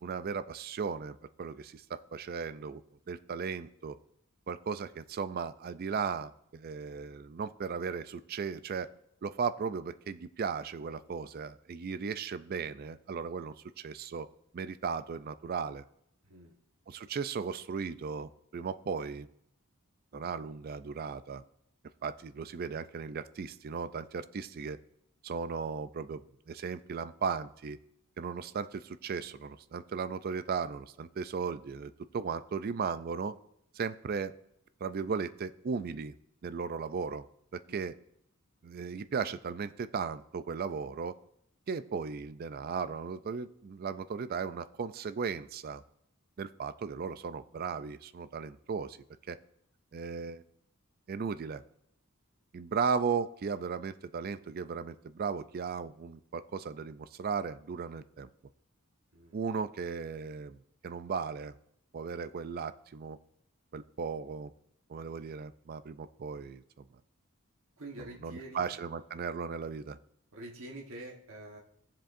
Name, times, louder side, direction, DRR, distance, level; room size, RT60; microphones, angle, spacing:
voice 1, 0.0-2.8 3.1-4.0 4.5-8.9 9.2-14.3 14.5-15.8 16.9-19.3 20.1-21.4 22.0-24.8 25.2-27.8 28.2-33.4 33.7-34.3 34.8-36.2 36.4-37.3 37.5-37.9 38.6-41.2 41.7-45.8 46.4-49.0 49.3-49.4 49.9-50.4 51.1-51.6 52.5-58.3 59.3-61.5 61.9-63.2 63.7-64.5 64.9-66.8 68.0-70.0, right 5 dB, 45° right, 13 dB, 0.4 m, -36 dB
voice 2, 67.8-68.7 70.3-71.6, right 1 dB, 65° right, -1 dB, 1.2 m, -46 dB
16.5 x 7.4 x 2.6 m, 0.75 s
head